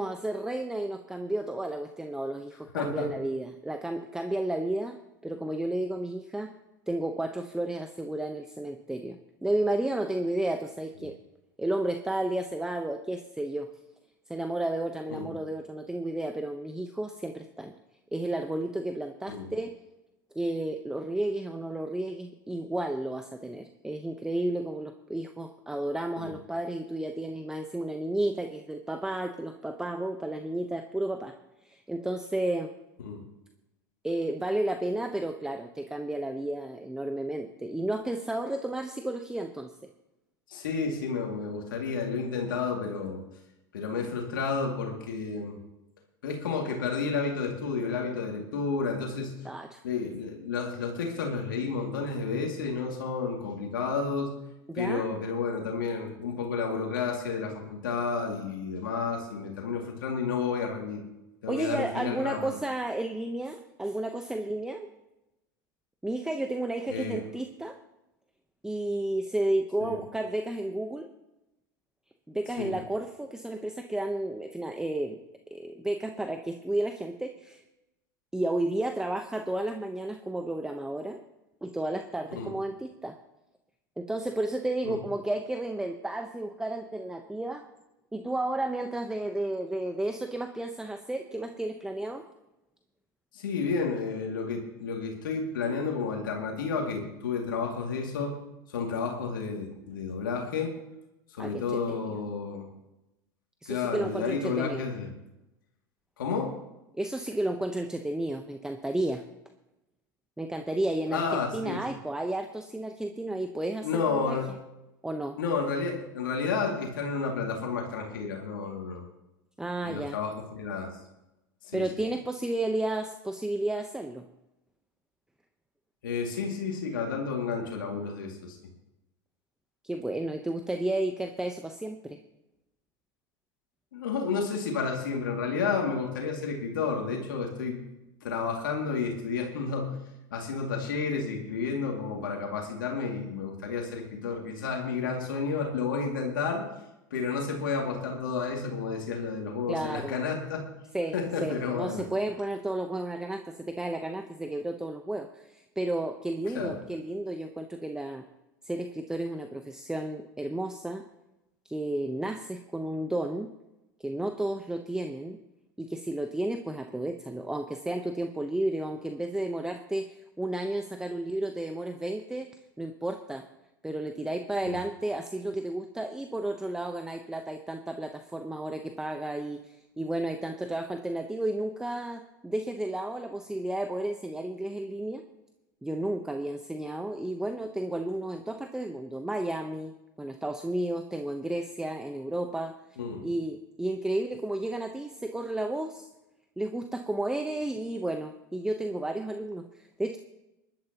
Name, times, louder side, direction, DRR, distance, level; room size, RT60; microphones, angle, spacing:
voice 1, 0.0-5.0 5.2-6.5 6.9-9.2 9.4-11.1 11.6-13.7 14.3-17.7 18.1-19.8 20.3-31.3 31.6-32.7 34.0-39.7 49.4-49.8 54.7-55.0 61.5-64.9 66.0-67.7 68.6-71.1 72.3-75.2 75.5-77.6 78.3-81.2 81.6-83.1 84.0-87.6 88.1-92.2 101.4-102.2 103.6-104.9 106.9-109.2 110.4-114.6 115.0-115.4 119.6-120.2 121.7-124.2 129.8-132.2 149.7-150.2 150.9-151.1 151.4-158.2 158.6-161.0 161.7-163.5 164.0-165.4 165.8-172.5 172.8-173.4 173.8-185.2 185.8-192.7 193.2-196.1 196.6-200.2, right 1 dB, 5° right, 5 dB, 1.0 m, -32 dB
voice 2, 2.7-3.1 15.1-15.3 19.3-19.5 26.2-26.3 33.0-33.2 40.5-43.2 43.7-45.6 46.2-49.3 49.8-54.3 54.7-61.0 61.4-62.6 66.9-67.3 69.8-70.0 72.6-72.8 82.3-82.5 84.8-85.0 93.3-98.3 98.7-100.7 101.3-102.7 103.7-105.1 106.2-106.5 111.1-111.8 113.8-114.5 115.4-119.0 119.8-120.9 121.6-121.8 126.0-128.6 133.9-137.8 138.2-140.0 140.3-146.7 147.1-150.6 151.1-152.1 156.4-156.7 174.7-174.8 193.0-193.2, left 5 dB, 80° left, 0 dB, 2.5 m, -31 dB
21.5 x 12.0 x 3.0 m, 0.94 s
hypercardioid pair, 90°, 11 cm